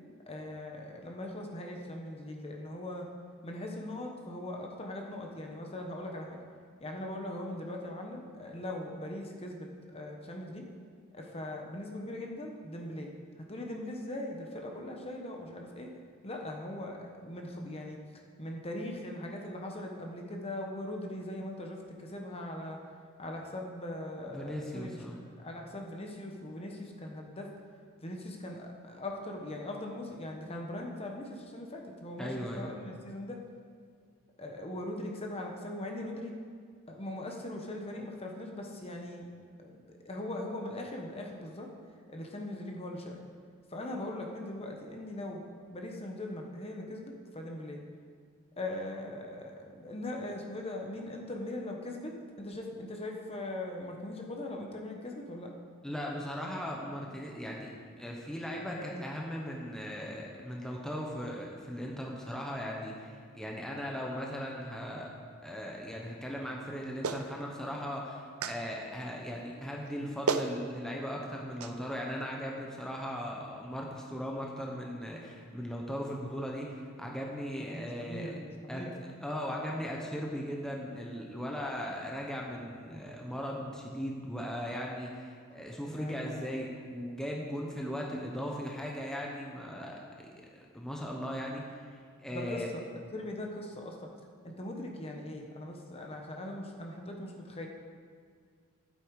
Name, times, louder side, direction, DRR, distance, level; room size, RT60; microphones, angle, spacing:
voice 1, 0.3-3.1 3.4-6.4 6.8-10.6 11.1-13.1 13.4-15.9 16.2-18.0 18.4-22.8 23.2-25.0 25.4-27.5 28.0-33.4 34.4-36.3 36.9-39.3 39.6-41.7 42.1-43.2 43.7-45.4 45.7-47.8 48.6-55.5 58.7-59.0 77.6-79.1 85.9-86.3 92.3-92.9 93.1-94.1 94.4-97.7, left 1 dB, 25° left, 1 dB, 1.1 m, -40 dB
voice 2, 24.3-25.2 32.2-32.7 55.8-57.7 58.0-65.1 65.4-78.3 78.7-78.8 79.2-90.0 90.5-91.8 92.2-92.7, equal, 5° left, -2 dB, 1.0 m, -38 dB
Clapping, 67.0-67.3 68.4-68.6 69.8-69.9 70.3-70.5 71.6-71.7, right 4 dB, 80° right, 0.6 m, -31 dB
12.5 x 8.3 x 4.8 m, 2.1 s
head